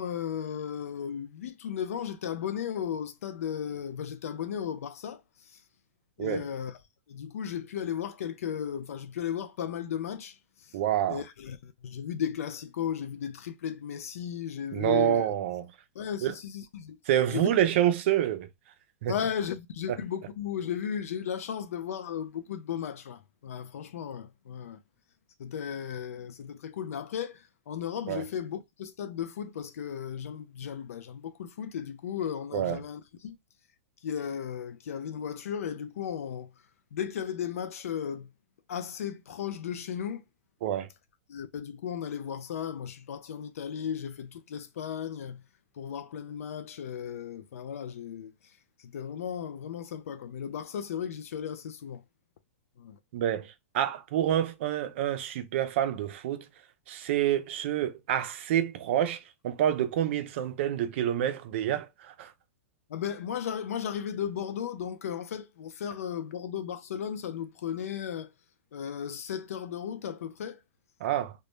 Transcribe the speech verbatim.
euh, huit ou neuf ans, j'étais abonné au stade, euh, enfin, j'étais abonné au Barça. Et, Ouais. euh, et du coup, j'ai pu aller voir quelques, enfin, j'ai pu aller voir pas mal de matchs. Et, Waouh. euh, j'ai vu des classicos, j'ai vu des triplés de Messi, j'ai vu, Non. ouais, si, si, si, si, si. C'est J'ai vous vu, les chanceux. ouais, j'ai j'ai vu beaucoup, j'ai vu, j'ai eu la chance de voir euh, beaucoup de beaux matchs, ouais. Ouais, franchement, ouais, ouais, ouais. C'était, c'était très cool. Mais après, en Europe, j'ai Ouais, fait beaucoup de stades de foot parce que j'aime, j'aime, bah, j'aime beaucoup le foot et du coup, euh, on a- ouais, j'avais un ami qui, euh, qui avait une voiture et du coup, on- dès qu'il y avait des matchs euh, assez proches de chez nous, ouais. euh, bah, du coup, on allait voir ça. Moi, je suis parti en Italie, j'ai fait toute l'Espagne pour voir plein de matchs. euh, Enfin, voilà, j'ai... c'était vraiment, vraiment sympa, quoi. Mais le Barça, c'est vrai que j'y suis allé assez souvent. Ouais. Ben, ah, pour un, un- un super fan de foot, c'est ce assez proche. On parle de combien de centaines de kilomètres déjà? Ah ben, moi, j'arri- moi, j'arrivais de Bordeaux, donc euh, en fait, pour faire euh, Bordeaux-Barcelone, ça nous prenait euh, euh, sept heures de route à peu près. Ah.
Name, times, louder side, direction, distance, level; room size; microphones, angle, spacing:
voice 1, 0.0-5.6 6.2-6.8 7.1-10.8 11.1-15.2 16.0-17.0 17.3-17.5 19.1-24.8 25.4-33.4 34.0-36.5 36.9-38.3 38.7-40.2 41.3-45.4 45.7-52.0 52.8-53.0 62.9-68.3 68.7-70.6, left 8 dB, 85° left, 0.4 m, -35 dB
voice 2, 10.7-11.2 14.7-15.6 16.2-16.3 17.1-18.5 19.0-19.1 28.1-28.2 32.5-32.8 40.6-40.9 53.1-56.5 56.9-62.3 71.0-71.3, right 11 dB, 55° right, 0.4 m, -27 dB
2.2 x 2.0 x 3.0 m
hypercardioid pair, 150°, 8 cm